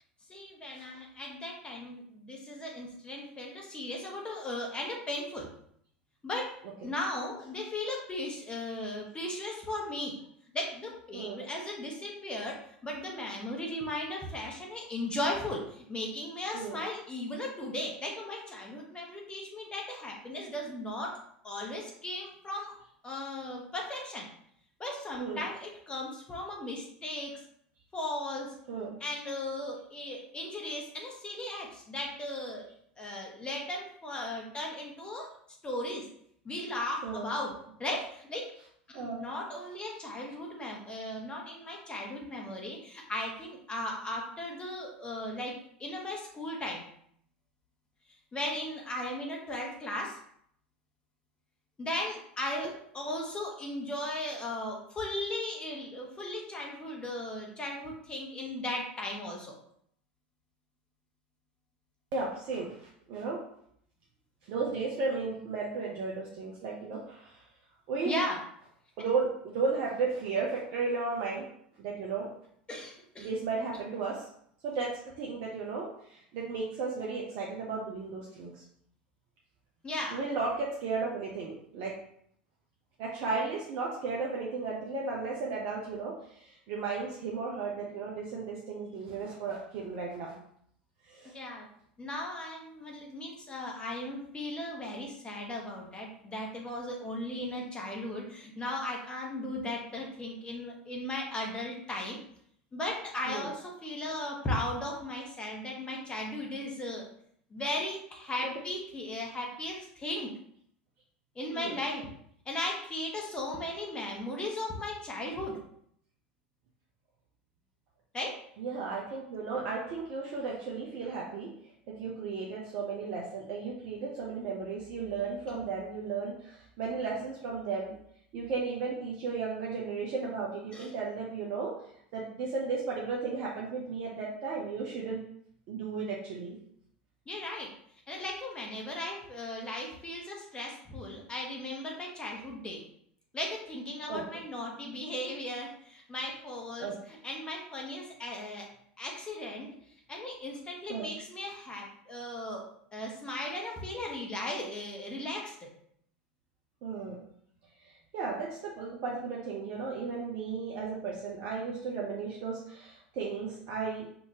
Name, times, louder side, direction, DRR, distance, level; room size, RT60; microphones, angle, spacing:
voice 1, 0.3-5.5 6.2-6.5 6.8-10.2 10.5-21.2 21.4-22.7 23.0-24.3 24.8-27.4 27.9-28.5 29.0-32.7 33.0-35.3 35.6-36.1 36.4-37.5 37.8-38.5 38.9-46.8 48.3-50.2 51.8-59.5 68.0-68.4 72.7-73.3 79.8-80.2 91.2-91.7 92.0-102.2 102.7-107.1 107.5-110.3 111.3-112.1 112.4-115.6 118.1-118.4 130.7-130.9 137.3-137.7 138.1-142.8 143.3-148.7 149.0-149.7 150.1-155.7, left 1 dB, 20° left, -1 dB, 1.1 m, -37 dB
voice 2, 28.6-28.9 37.0-37.3 37.7-37.8 38.9-39.2 62.1-63.4 64.5-67.4 67.9-68.2 69.0-71.5 71.8-72.3 73.2-74.2 74.6-74.9 75.2-78.6 80.1-81.9 83.0-90.4 91.0-91.3 103.2-103.5 108.4-108.7 111.5-111.8 118.6-121.5 121.9-127.9 128.3-131.7 132.1-135.2 135.7-136.6 144.1-144.4 146.8-146.9 150.9-151.1 156.8-157.2 157.8-164.1, right 4 dB, 50° right, -3 dB, 0.8 m, -35 dB
5.3 x 2.8 x 2.9 m, 0.67 s
figure-of-eight pair, 80°, 5 cm